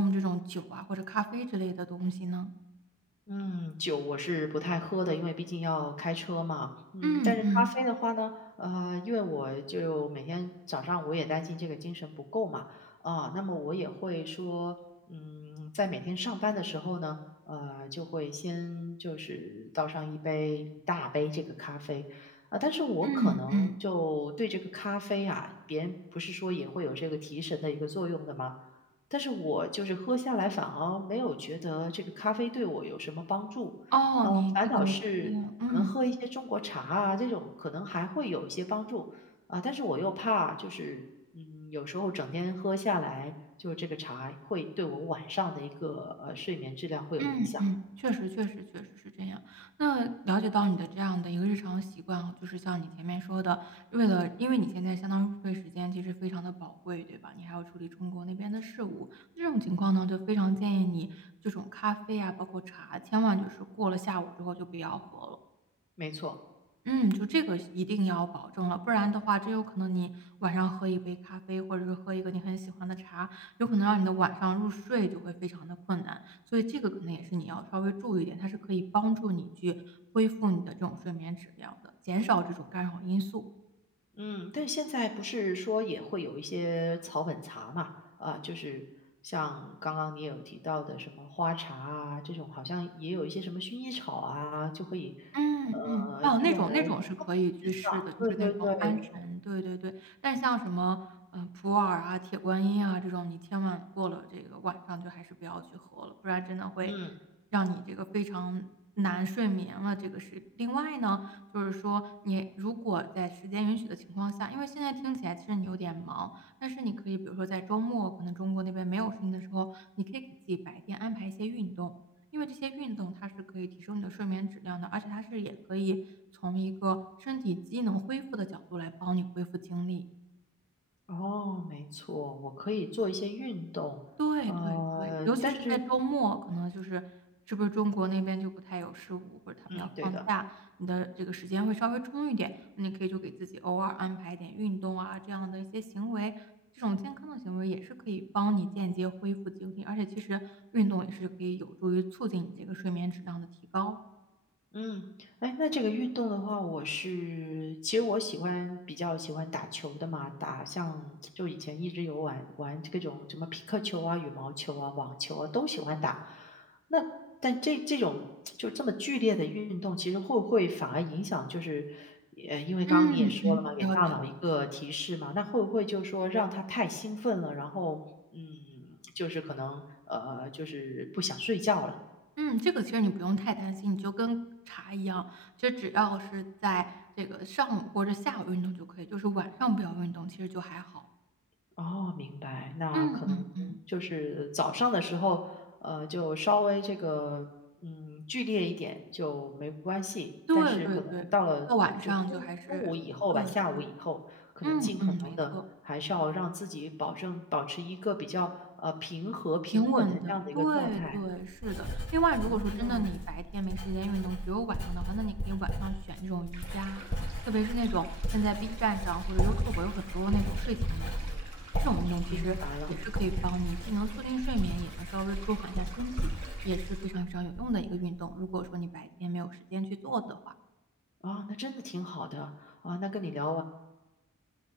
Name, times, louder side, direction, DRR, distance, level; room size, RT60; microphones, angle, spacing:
voice 1, 0.0-2.5 7.0-7.7 23.0-23.8 33.9-34.9 35.2-36.0 47.2-47.8 48.0-48.9 49.2-65.4 66.9-70.1 70.4-79.7 80.1-81.7 82.1-83.4 95.3-98.0 98.4-101.0 101.3-106.9 107.5-108.7 109.0-116.3 116.6-119.8 120.1-120.2 120.5-121.9 122.3-126.0 126.4-130.0 134.2-137.0 137.5-140.4 140.8-142.5 142.8-143.3 143.6-146.3 146.8-150.4 150.7-153.5 153.7-154.0 172.9-174.2 182.4-184.4 184.7-186.8 187.2-191.0 192.9-193.8 200.5-201.2 201.7-202.9 203.3-203.8 204.6-205.6 209.7-217.0 217.5-218.1 218.3-221.3 221.8-222.6 222.9-226.3 226.6-230.4, right 3 dB, 75° right, 10 dB, 0.7 m, -32 dB
voice 2, 3.3-6.7 6.9-14.7 15.1-17.2 17.5-28.5 29.1-33.7 34.2-35.3 35.7-39.2 39.5-41.0 41.3-43.3 43.6-47.6 66.0-66.3 84.2-87.9 88.2-88.8 89.2-95.3 95.7-96.9 97.8-98.9 106.8-107.1 131.1-134.0 134.5-135.8 139.7-140.2 154.7-167.0 167.4-168.3 168.6-178.0 178.3-179.8 180.1-182.0 191.8-197.5 197.8-200.3 200.5-200.9 201.3-201.7 202.1-205.5 205.8-211.2 212.5-213.1 222.3-222.9 231.2-233.6, left 2 dB, 35° left, 6 dB, 1.0 m, -33 dB
Writing, 210.9-227.9 228.2-228.7, equal, 55° left, 2.3 m, -35 dB
sound 1, 216.5-227.1, right 3 dB, 30° right, 4.2 m, -49 dB
28.0 x 10.5 x 2.7 m, 1.0 s
head